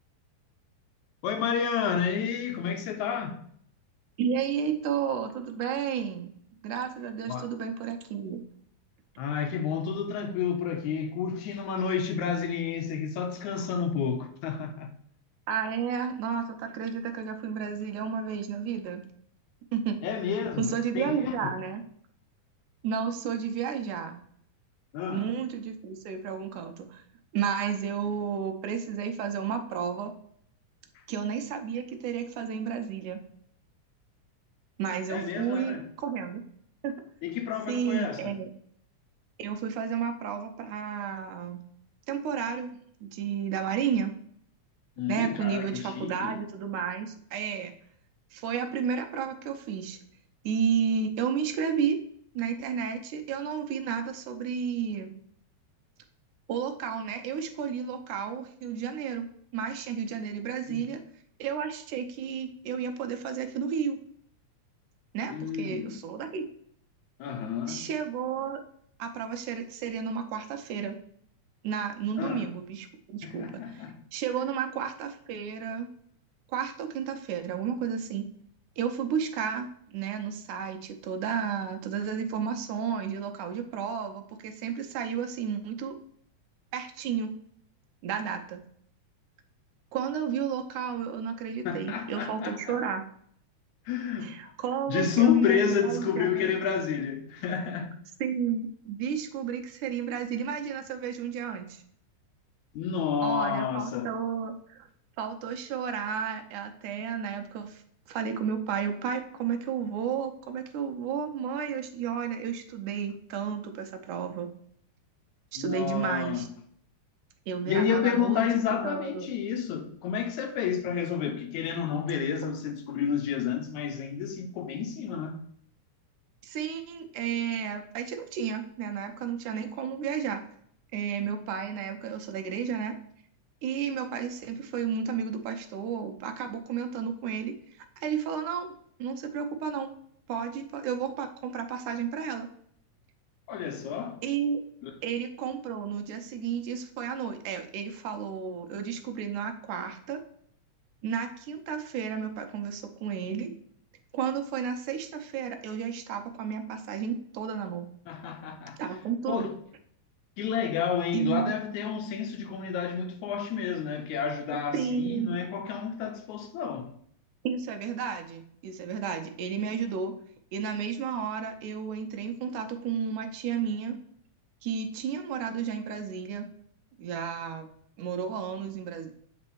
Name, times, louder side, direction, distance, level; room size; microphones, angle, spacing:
voice 1, 1.2-3.4 7.3-7.5 9.2-14.9 20.0-21.5 24.9-25.3 35.1-35.8 37.2-38.3 45.0-46.4 60.7-60.9 65.3-66.0 67.2-67.9 72.2-72.4 73.2-74.0 91.7-92.8 93.9-94.5 94.9-97.9 102.7-104.1 115.6-116.5 117.7-125.4 143.5-144.2 144.8-145.0 158.1-158.8 159.3-159.5 160.4-166.9, left 7 dB, 75° left, 2.0 m, -30 dB
voice 2, 4.2-6.3 6.6-8.4 15.5-19.1 19.7-20.0 20.6-21.8 22.8-24.2 25.1-27.0 27.3-30.1 31.1-33.2 34.8-36.4 36.8-37.0 37.7-38.5 39.4-41.6 42.1-42.7 43.0-44.1 45.1-47.7 48.3-50.0 50.4-52.0 52.4-55.1 56.5-59.3 59.5-61.0 61.4-64.0 65.1-66.5 67.7-68.6 69.0-71.0 71.6-72.9 73.1-73.9 74.1-75.9 76.5-78.3 78.8-86.0 86.7-87.3 88.0-88.6 89.9-93.0 94.2-96.5 98.2-101.8 103.2-104.9 105.2-107.8 108.1-114.5 115.5-116.5 117.5-119.3 126.4-130.4 130.9-133.0 133.6-137.5 138.0-138.7 139.0-139.9 140.3-142.5 144.2-144.6 145.0-150.2 151.0-153.5 154.1-157.9 158.8-159.5 161.1-161.5 164.7-165.4 167.4-170.1 170.5-174.0 174.6-176.5 177.0-177.7 178.0-179.1, right 7 dB, 80° right, 2.2 m, -32 dB
7.7 x 4.3 x 4.6 m
omnidirectional pair, 3.6 m